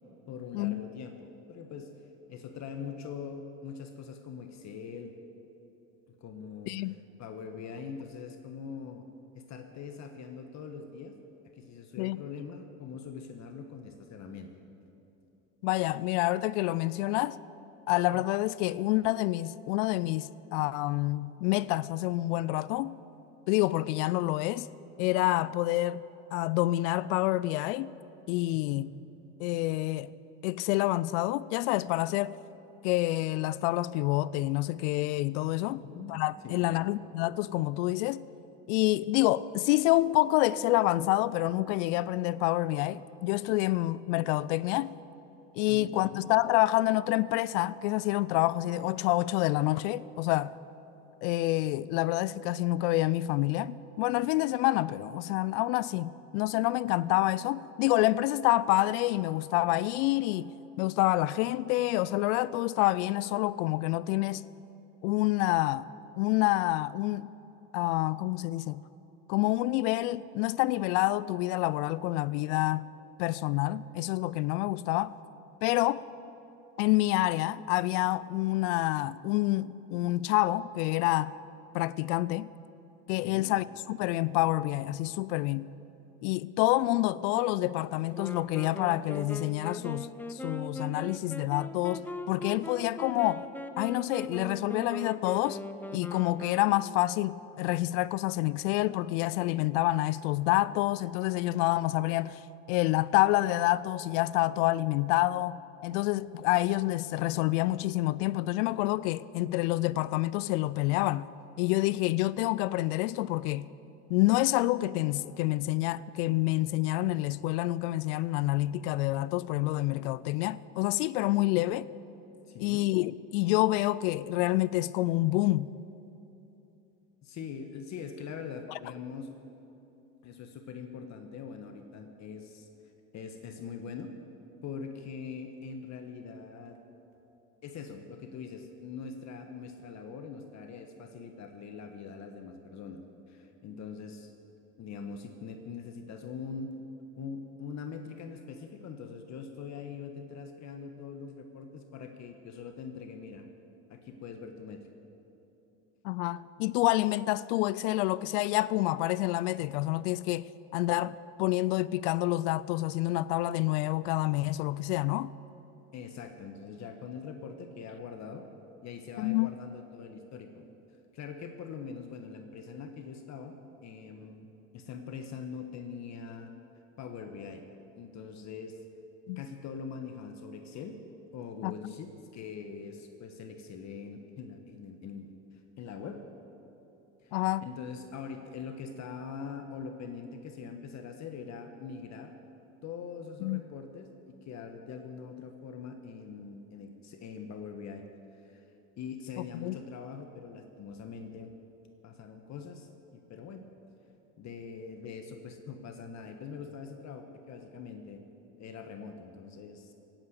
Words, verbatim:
por un largo tiempo, porque pues eso trae mucho, muchas cosas como Excel, como Sí, Power B I, entonces es como estarte desafiando todos los días a que si se sube un sí. problema, cómo solucionarlo con estas herramientas. Vaya, mira, ahorita que lo mencionas, ah, la verdad es que una de mis, una de mis am, metas hace un buen rato, digo porque ya no lo es, era poder ah, dominar Power B I y eh, Excel avanzado, ya sabes, para hacer que las tablas pivote y no sé qué y todo eso, Ujú. para Sí, el análisis de datos como tú dices. Y digo, sí sé un poco de Excel avanzado, pero nunca llegué a aprender Power B I. Yo estudié en mercadotecnia y cuando mm, estaba trabajando en otra empresa, que ese sí era un trabajo así de ocho a ocho de la noche, o sea, eh, la verdad es que casi nunca veía a mi familia. Bueno, el fin de semana, pero, o sea, aún así, no sé, no me encantaba eso. Digo, la empresa estaba padre y me gustaba ir y me gustaba la gente, o sea, la verdad todo estaba bien, es solo como que no tienes una, una, un, ah, ¿cómo se dice? Como un nivel, no está nivelado tu vida laboral con la vida personal, eso es lo que no me gustaba, pero en mi área había una, un, un chavo que era practicante, que él sí. sabía súper bien Power B I, así súper bien. Y todo mundo, todos los departamentos lo quería para que les diseñara sus, sus análisis de datos, porque él podía como, ay, no sé, le resolvía la vida a todos y como que era más fácil registrar cosas en Excel porque ya se alimentaban a estos datos, entonces ellos nada más abrían eh, la tabla de datos y ya estaba todo alimentado, entonces a ellos les resolvía muchísimo tiempo. Entonces yo me acuerdo que entre los departamentos se lo peleaban y yo dije, yo tengo que aprender esto porque no es algo que, te, ens- que, me enseña, que me enseñaron en la escuela, nunca me enseñaron analítica de datos, por ejemplo, de mercadotecnia, o sea, sí, pero muy leve. Sí. Y, y yo veo que realmente es como un boom. Sí, sí, es que la verdad, digamos, eso es súper importante, bueno, ahorita es, es, es muy bueno, porque en realidad es eso, lo que tú dices, nuestra, nuestra labor en nuestra área es facilitarle la vida a las demás personas. Entonces, digamos, si ne- necesitas un, un- una métrica en específico, entonces yo estoy ahí detrás creando todos los reportes para que yo solo te entregue, mira, aquí puedes ver tu métrica. Ajá. Y tú alimentas tu Excel o lo que sea y ya, pum, aparece en la métrica. O sea, no tienes que andar poniendo y picando los datos, haciendo una tabla de nuevo cada mes o lo que sea, ¿no? Exacto, entonces ya con el reporte queda guardado y ahí se va Ujú. guardando todo el histórico. Claro que por lo menos, bueno, la empresa en la que yo estaba, em, esta empresa no tenía Power B I, entonces casi todo lo manejaban sobre Excel o Google Ajá. Sheets, que es pues el Excel en, en la, en- en- en la web. Ajá. Entonces, ahorita en lo que estaba o lo pendiente que se iba a empezar a hacer era migrar todos esos Ujú. reportes y quedar de alguna u otra forma en, en, Ex- en Power B I. Y se venía mucho Ok. trabajo, pero lastimosamente pasaron cosas, y, pero bueno, de, de eso pues no pasa nada. Y pues me gustaba ese trabajo porque básicamente era remoto, entonces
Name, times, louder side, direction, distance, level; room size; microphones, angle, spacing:
voice 1, 0.3-5.1 6.2-9.0 9.5-11.1 11.5-14.5 28.7-28.8 35.7-36.1 36.4-36.8 45.7-46.2 83.2-83.5 121.6-121.7 122.5-122.8 127.2-129.3 130.2-132.7 133.1-134.1 134.6-136.8 137.6-144.3 144.8-146.7 147.2-153.5 153.9-154.9 165.9-168.5 168.8-170.6 171.1-173.6 173.8-176.5 177.0-177.7 178.0-178.8 179.4-181.0 181.3-186.2 187.2-192.3 192.8-198.1 198.3-198.7 199.0-201.5 202.0-203.6 204.4-208.2 208.6-209.9, left 6 dB, 45° left, 1.3 m, -43 dB
voice 2, 6.7-7.0 12.0-12.2 15.6-17.4 17.9-23.0 23.5-24.7 25.0-26.0 26.3-27.9 28.3-28.9 29.4-30.1 30.4-32.4 32.8-35.8 36.1-38.2 38.7-44.9 45.6-50.5 51.2-64.4 65.0-65.9 66.2-67.3 67.7-68.8 69.3-72.8 73.2-75.1 75.6-76.1 76.8-81.3 81.7-82.5 83.1-85.7 86.2-93.5 93.8-95.6 95.9-102.4 102.7-111.3 111.6-113.7 114.1-121.9 122.6-125.7 156.0-165.3 169.2-169.5 179.3-179.4 181.6-181.9 187.3-187.7 193.4-193.6 199.4-199.8, left 18 dB, 65° left, 0.5 m, -28 dB
Wind instrument woodwind instrument, 88.1-97.1, left 1 dB, 5° left, 0.8 m, -40 dB
17.5 x 9.0 x 7.9 m
hypercardioid pair, 85°, 38 cm